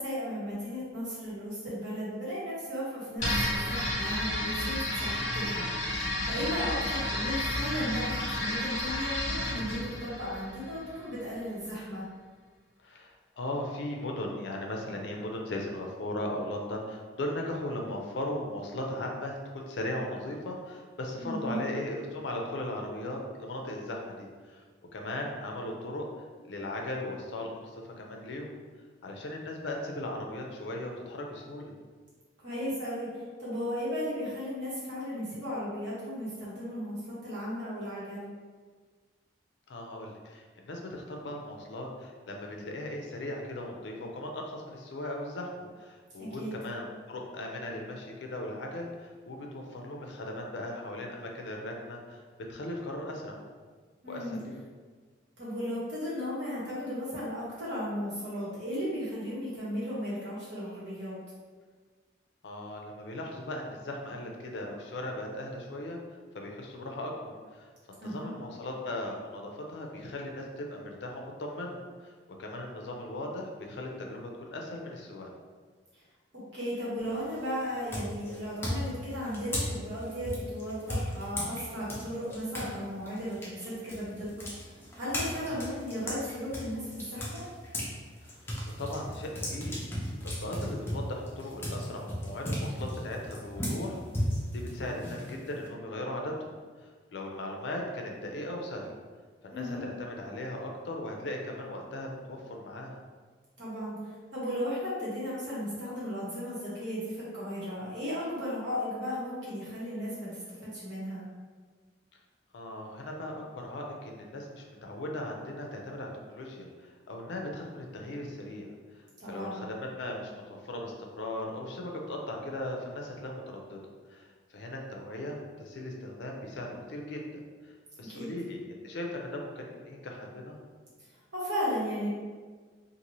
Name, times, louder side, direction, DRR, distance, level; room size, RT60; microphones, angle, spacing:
voice 1, 0.0-12.1 21.2-21.7 32.4-33.1 33.4-38.3 46.2-46.6 54.0-54.4 55.4-61.2 68.0-68.3 76.5-84.5 84.9-87.4 99.5-99.9 103.6-111.3 119.2-119.6 128.1-128.3 131.3-132.1, equal, 75° right, -9 dB, 1.3 m, -35 dB
sound 1, 3.2-11.0, left 1 dB, 40° left, 1.1 m, -31 dB
voice 2, 12.8-24.6 24.9-28.5 29.0-31.7 39.7-52.2 52.5-53.4 54.1-54.6 62.4-66.0 66.3-67.7 68.0-72.1 72.4-75.3 85.5-85.7 88.2-88.4 88.8-89.7 90.2-94.0 94.5-99.0 99.4-103.0 112.5-118.7 118.9-123.8 124.1-127.7 128.0-130.6, left 1 dB, 65° left, 1 dB, 0.5 m, -38 dB
sound 2, 77.0-77.4 77.9-82.7 83.1-87.9 88.3-95.7, equal, 15° left, 0.5 m, -35 dB
2.7 x 2.5 x 2.9 m, 1.5 s
head